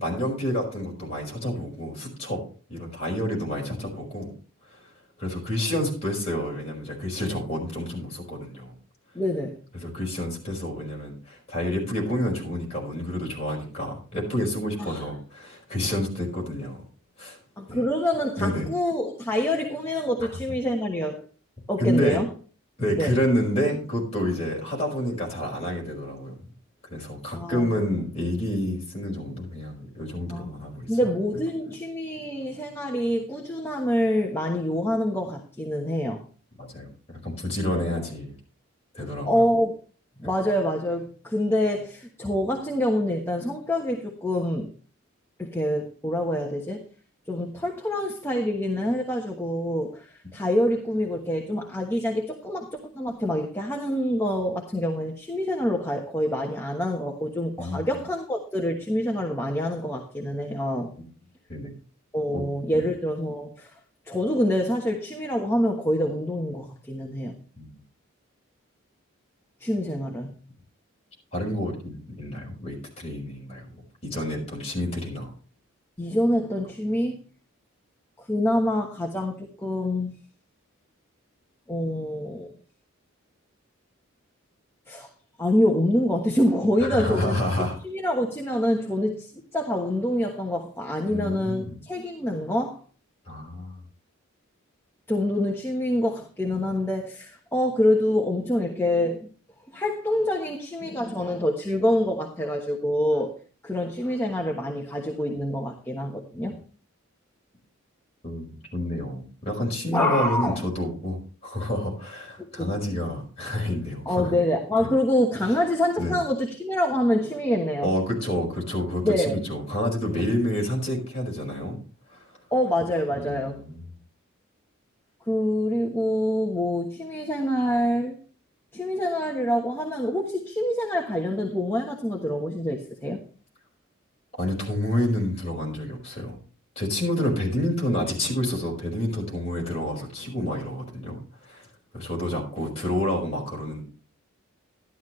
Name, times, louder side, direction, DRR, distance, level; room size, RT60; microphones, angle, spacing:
voice 1, 0.0-2.4 2.7-4.3 4.7-4.8 5.2-8.7 9.8-16.8 17.2-17.4 17.7-17.8 18.4-18.7 21.8-22.2 22.8-26.3 26.9-30.9 36.6-36.9 37.2-38.3 38.9-39.4 57.6-57.9 61.5-61.7 62.3-62.4 62.7-62.9 67.6-67.7 71.3-73.7 74.0-75.3 86.8-87.8 91.1-91.8 93.3-93.8 108.2-114.3 116.0-116.1 117.8-121.8 122.1-122.2 123.2-123.9 134.4-136.4 136.8-141.7 141.9-143.8, left 1 dB, 30° left, -1 dB, 5.1 m, -29 dB
voice 2, 9.1-9.6 14.8-15.1 17.6-21.2 21.7-22.3 22.9-23.2 27.3-27.7 30.3-30.5 30.9-36.2 37.7-37.9 39.3-39.7 40.2-44.7 45.4-46.8 47.3-60.9 62.1-63.8 64.0-67.3 69.6-70.3 76.0-77.2 78.2-80.1 81.7-82.5 84.9-85.1 85.4-87.4 87.8-92.8 95.1-99.3 99.7-103.3 103.6-106.6 109.9-110.6 112.4-112.8 114.1-117.9 119.0-119.4 122.5-123.6 125.3-128.1 128.7-133.2, left 1 dB, 10° left, 0 dB, 1.2 m, -26 dB
12.5 x 12.0 x 3.2 m, 0.38 s
head